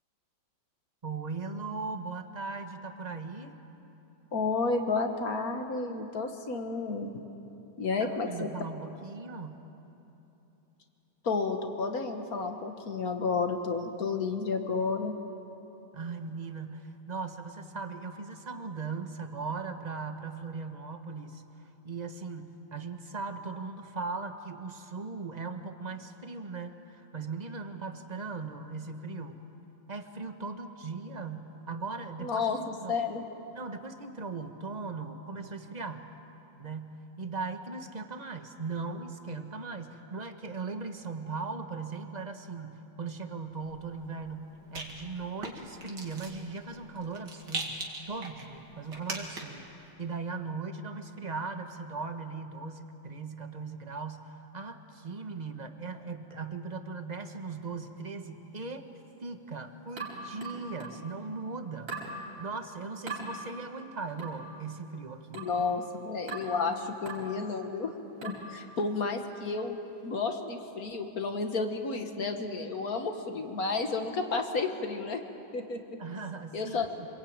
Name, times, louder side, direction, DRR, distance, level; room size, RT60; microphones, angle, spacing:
voice 1, 1.0-3.6 8.0-9.6 15.9-21.4 21.8-29.4 29.9-33.0 33.5-36.1 36.6-47.8 48.1-58.9 59.2-61.9 62.4-65.4 76.0-77.1, right 4 dB, 25° right, 7 dB, 1.1 m, -39 dB
voice 2, 4.3-7.2 7.8-8.5 11.2-15.1 32.2-33.2 65.3-67.9 68.2-69.8 70.0-75.2 75.5-76.0 76.5-76.9, left 4 dB, 50° left, 5 dB, 1.9 m, -31 dB
Rattle, 43.6-49.7, right 3 dB, 60° right, 2.9 m, -42 dB
sound 1, 60.0-61.1 61.9-62.2 63.1-63.3 64.2-64.4 65.3-65.6 66.3-66.6 67.1-67.3 68.2-68.5, right 4 dB, 80° right, 5.5 m, -39 dB
27.0 x 21.0 x 8.9 m, 3.0 s
omnidirectional pair, 2.1 m